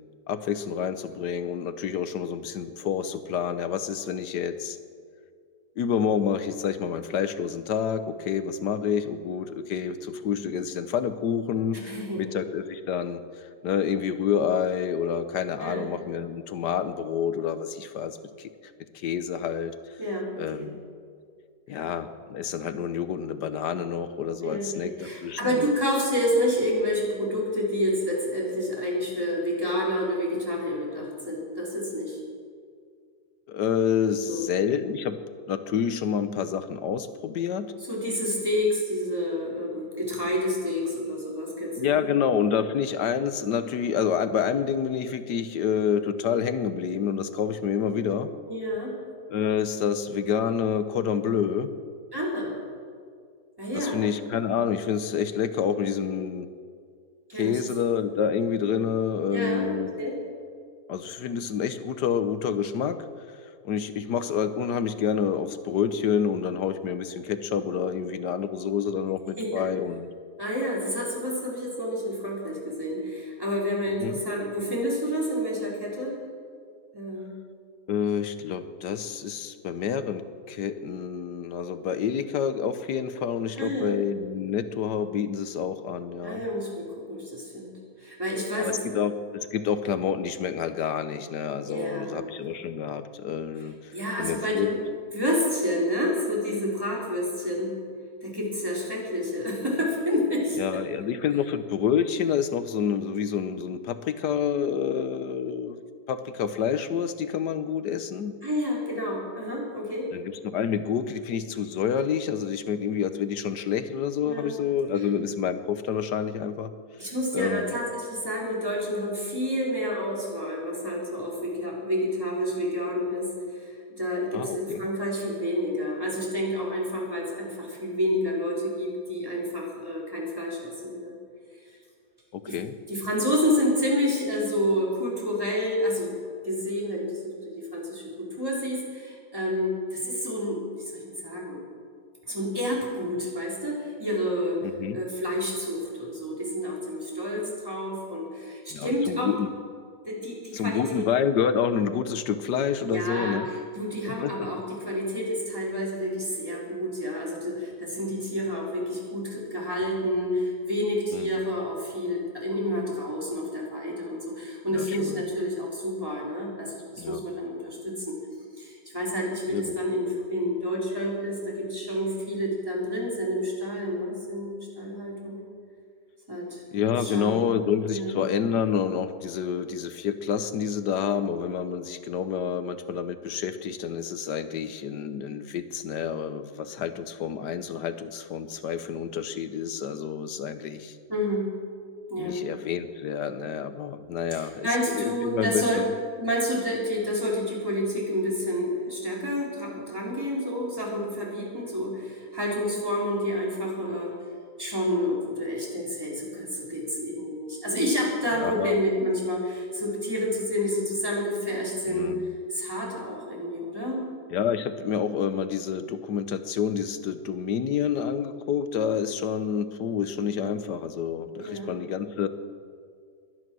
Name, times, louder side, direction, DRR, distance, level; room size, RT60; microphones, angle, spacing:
voice 1, 0.3-4.8 5.8-18.5 18.9-19.7 20.4-20.8 21.7-24.9 25.2-25.6 33.5-35.2 35.5-37.7 41.8-48.3 49.3-51.7 53.7-56.5 57.4-60.0 60.9-63.0 63.6-70.1 73.9-74.2 77.9-80.2 80.5-86.4 88.6-93.9 94.2-94.7 100.6-105.8 106.1-108.3 110.1-116.7 117.3-117.7 124.3-124.8 132.3-132.7 144.6-145.0 148.7-149.5 150.5-153.5 154.1-154.3 161.1-161.3 164.7-165.2 167.0-167.2 169.5-169.6 176.7-191.0 192.2-195.9 208.4-208.8 211.9-212.3 214.3-222.3, left 8 dB, 85° left, 11 dB, 1.5 m, -28 dB
voice 2, 11.9-12.3 15.6-15.9 20.0-20.7 24.4-32.2 34.3-34.4 37.9-42.1 48.5-48.9 52.1-52.6 53.6-54.0 57.3-57.6 59.3-60.2 69.4-69.7 70.4-76.2 76.9-77.4 83.6-83.9 86.2-88.9 91.6-92.3 93.9-94.7 95.1-97.8 98.2-100.8 108.4-110.1 114.2-114.6 117.0-131.1 132.5-132.6 132.9-136.2 136.4-140.6 140.9-141.6 142.3-144.6 144.9-149.3 150.1-151.0 152.8-168.2 168.6-175.4 176.3-176.6 177.0-177.5 177.9-178.2 191.1-191.5 192.1-192.4 194.3-195.8 196.2-204.2 204.6-212.2 212.5-214.0 221.4-221.7, left 1 dB, 15° right, -4 dB, 3.9 m, -29 dB
22.0 x 9.8 x 6.2 m, 2.1 s
omnidirectional pair, 1.7 m